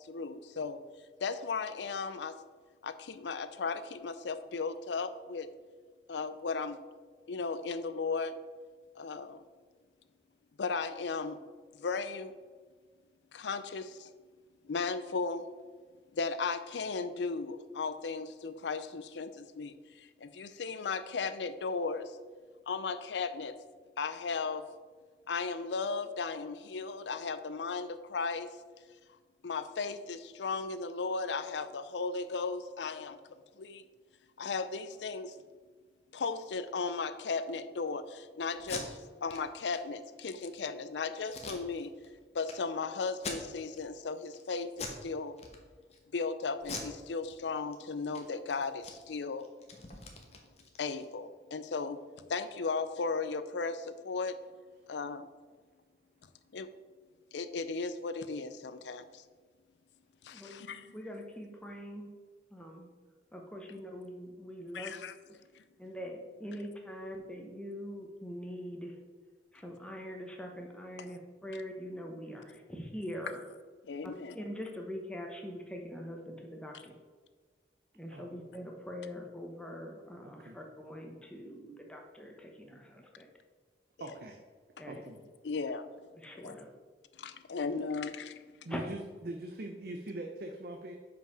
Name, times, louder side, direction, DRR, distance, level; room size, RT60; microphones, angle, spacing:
voice 1, 0.0-0.8 1.2-2.4 2.8-5.5 6.1-6.8 7.3-8.4 9.0-9.4 10.6-11.4 11.7-12.3 13.3-14.1 14.6-15.5 16.1-22.2 22.7-23.6 24.0-24.7 25.3-28.5 29.4-33.2 33.5-33.8 34.4-35.3 36.1-41.9 42.3-45.3 46.1-49.5 50.8-52.0 52.3-54.4 54.9-55.3 56.5-56.7 57.3-59.2 60.2-61.0 64.7-65.1 65.5-65.6 73.8-74.4 76.7-76.8 85.4-85.9 86.4-86.5 87.2-88.4, left 4 dB, 85° left, 12 dB, 0.5 m, -36 dB
Packing tape duct tape, 38.6-38.8 39.3-39.4 39.7-39.8 40.2-40.6 41.3-42.1 42.4-42.5 43.1-43.8 44.2-44.4 44.7-45.0 45.4-46.0 46.6-47.7 48.0-48.2 48.5-51.1, left 4 dB, 40° left, 1.0 m, -43 dB
voice 2, 60.3-62.1 62.5-62.9 63.3-65.0 65.8-68.9 69.5-73.4 74.0-76.9 77.9-83.3 84.8-84.9 86.2-86.7 88.7-88.8, equal, 5° left, 1 dB, 0.9 m, -43 dB
voice 3, 78.1-78.4 80.2-80.6 84.0-84.4 84.9-85.2 88.6-90.9, right 1 dB, 60° right, 4 dB, 0.6 m, -42 dB
5.7 x 5.2 x 5.8 m, 1.5 s
head